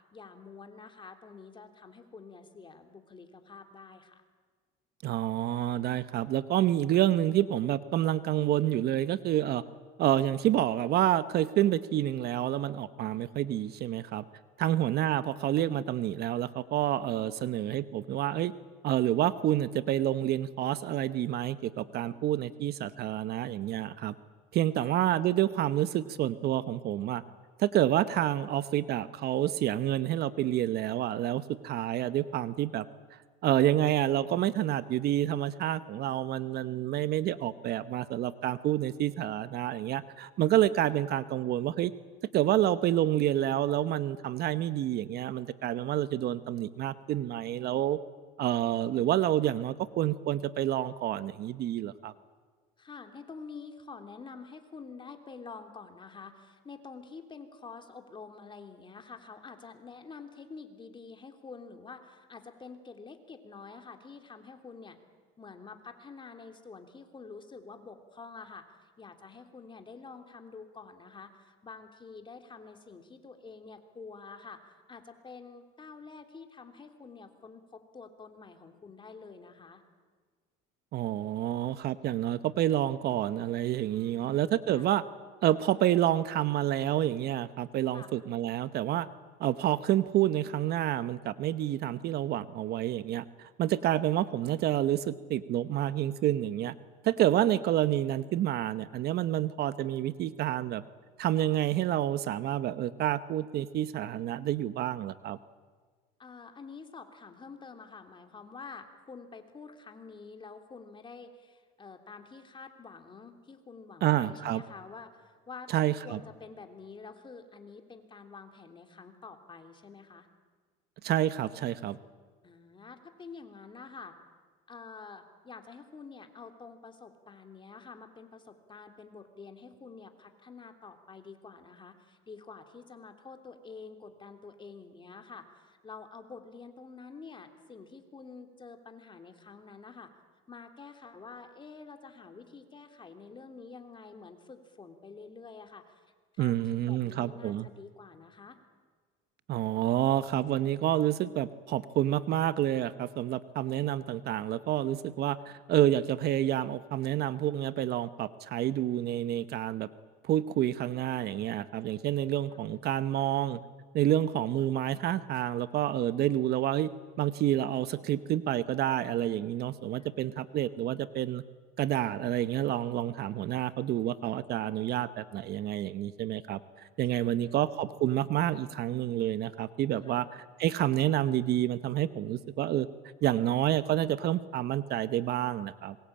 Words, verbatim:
อย่าม้วนนะคะตรงนี้จะทำให้คุณเนี่ยเสียบุคลิกภาพได้ค่ะอ๋อได้ครับแล้วก็มีอีกเรื่องหนึ่งที่ผมแบบกำลังกังวลอยู่เลยก็คือเอ่อเอ่ออย่างที่บอกอะว่าเคยขึ้นไปทีหนึ่งแล้วแล้วมันออกมาไม่ค่อยดีใช่ไหมครับทางหัวหน้าพอเขาเรียกมาตำหนิแล้วแล้วเขาก็เอ่อเสนอให้ผมว่าเฮ้ยเอ่อหรือว่าคุณน่ะจะไปลงเรียนคอร์สอะไรดีไหมเกี่ยวกับการพูดในที่สาธารณะอย่างเงี้ยอะครับเพียงแต่ว่าด้วยด้วยความรู้สึกส่วนตัวของผมอะถ้าเกิดว่าทางออฟฟิศอะเขาเสียเงินให้เราไปเรียนแล้วอะแล้วสุดท้ายอะด้วยความที่แบบ เอ่อยังไงอะเราก็ไม่ถนัดอยู่ดีธรรมชาติของเรามันมันไม่ไม่ได้ออกแบบมาสำหรับการพูดในที่สาธารณะอย่างเงี้ยมันก็เลยกลายเป็นการกังวลว่าเฮ้ยถ้าเกิดว่าเราไปโรงเรียนแล้วแล้วมันทำได้ไม่ดีอย่างเงี้ยมันจะกลายเป็นว่าเราจะโดนตำหนิมากขึ้นไหมแล้วเอ่อหรือว่าเราอย่างน้อยก็ควรควรจะไปลองก่อนอย่างงี้ดีเหรอครับค่ะในตรงนี้ขอแนะนำให้คุณได้ไปลองก่อนนะคะในตรงที่เป็นคอร์สอบรมอะไรอย่างเงี้ยค่ะเขาอาจจะแนะนำเทคนิคดีๆให้คุณหรือว่าอาจจะเป็นเกร็ดเล็กเกร็ดน้อยอะค่ะที่ทำให้คุณเนี่ยเหมือนมาพัฒนาในส่วนที่คุณรู้สึกว่าบกพร่องอะค่ะอยากจะให้คุณเนี่ยได้ลองทำดูก่อนนะคะบางทีได้ทำในสิ่งที่ตัวเองเนี่ยกลัวอะค่ะอาจจะเป็นก้าวแรกที่ทำให้คุณเนี่ยค้นพบตัวตนใหม่ของคุณได้เลยนะคะ อ๋อครับอย่างน้อยก็ไปลองก่อนอะไรอย่างงี้เนาะแล้วถ้าเกิดว่าเอ่อพอไปลองทำมาแล้วอย่างเงี้ยอะครับไปลองฝึกมาแล้วแต่ว่าเอ่อพอขึ้นพูดในครั้งหน้ามันกลับไม่ดีตามที่เราหวังเอาไว้อย่างเงี้ยมันจะกลายเป็นว่าผมน่าจะรู้สึกติดลบมากยิ่งขึ้นอย่างเงี้ยถ้าเกิดว่าในกรณีนั้นขึ้นมาเนี่ยอันเนี้ยมันมันพอจะมีวิธีการแบบทำยังไงให้เราสามารถแบบเออกล้าพูดในที่สาธารณะได้อยู่บ้างเหรอครับ อ่าอันนี้สอบถามเพิ่มเติมอะค่ะหมายความว่าคุณไปพูดครั้งนี้แล้วคุณไม่ได้เอ่อตามที่คาดหวังที่คุณหวังอาไว้ใช่ไหมครับคะว่าว่าใช่ครับ ควรจะเป็นแบบนี้แล้วคืออันนี้เป็นการวางแผนในครั้งต่อไปใช่ไหมคะ ใช่ครับๆอาถ้าเป็นอย่างนั้นน่ะค่ะเอ่ออยากจะให้คุณเนี่ยเอาตรงประสบการณ์เนี้ยค่ะมาเป็นประสบการณ์เป็นบทเรียนให้คุณเนี่ยพัฒนาต่อไปดีกว่านะคะดีกว่าที่จะมาโทษตัวเองกดดันตัวเองอย่างเงี้ยค่ะเราเอาบทเรียนตรงนั้นเนี่ยสิ่งที่คุณเจอปัญหาในครั้งนั้นน่ะค่ะมาแก้ไขว่าเอ๊เราจะหาวิธีแก้ไขในเรื่องนี้ยังไงเหมือนฝึกฝนไปเรื่อยๆอะค่ะอืถ้าคิดแบมบนี้น่าครับผม จะดีกว่านะคะอ๋อครับวันนี้ก็รู้สึกแบบขอบคุณมากๆเลยอะครับสำหรับคำแนะนำต่างๆแล้วก็รู้สึกว่าเอออยากจะพยายามเอาคำแนะนำพวกเนี้ยไปลองปรับใช้ดูในในการแบบพูดคุยครั้งหน้าอย่างเงี้ยอะครับอย่างเช่นในเรื่องของการมองในเรื่องของมือไม้ท่าทางแล้วก็เอ่อได้รู้แล้วว่าเฮ้ยบางทีเราเอาสคริปต์ขึ้นไปก็ได้อะไรอย่างงี้เนาะส่วนว่าจะเป็นแท็บเล็ตหรือว่าจะเป็นกระดาษอะไรอย่างเงี้ยลองลองถามหัวหน้าเขาดูว่าเขาจะอนุญาตแบบไหนยังไงอย่างงี้ใช่ไหมครับ ยังไงวันนี้ก็ขอบคุณมากๆอีกครั้งหนึ่งเลยนะครับที่แบบว่าค่ะให้คำแนะนำดีๆมันทำให้ผมรู้สึกว่าเอออย่างน้อยอะก็น่าจะเพิ่มความมั่นใจได้บ้างนะครับ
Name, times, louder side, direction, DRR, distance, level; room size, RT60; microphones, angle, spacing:
voice 1, 0.1-4.2 13.0-13.1 14.6-14.7 17.1-17.7 21.8-22.3 24.8-24.9 52.8-65.0 65.4-68.6 69.0-79.8 83.9-84.8 87.9-88.1 97.3-97.4 106.2-115.7 116.0-120.3 122.4-124.1 124.7-140.1 140.5-146.0 146.3-148.6 162.5-162.6 170.0-170.5 173.4-173.5 177.1-177.5 180.0-180.2, left 4 dB, 25° left, 6 dB, 3.2 m, -48 dB
voice 2, 5.0-9.6 10.0-14.2 14.6-18.5 18.8-24.1 24.5-27.2 27.6-32.8 33.4-41.9 42.3-48.0 48.4-52.1 80.9-85.0 85.4-89.1 89.4-96.7 97.0-100.8 101.2-105.4 114.0-114.6 115.7-116.2 121.0-122.0 146.4-147.7 149.5-159.9 160.2-163.6 163.9-166.9 167.2-171.4 171.8-182.9 183.2-186.0, right 12 dB, 55° right, 14 dB, 1.0 m, -28 dB
26.0 x 23.0 x 8.8 m, 1.5 s
supercardioid pair, 105°, 20 cm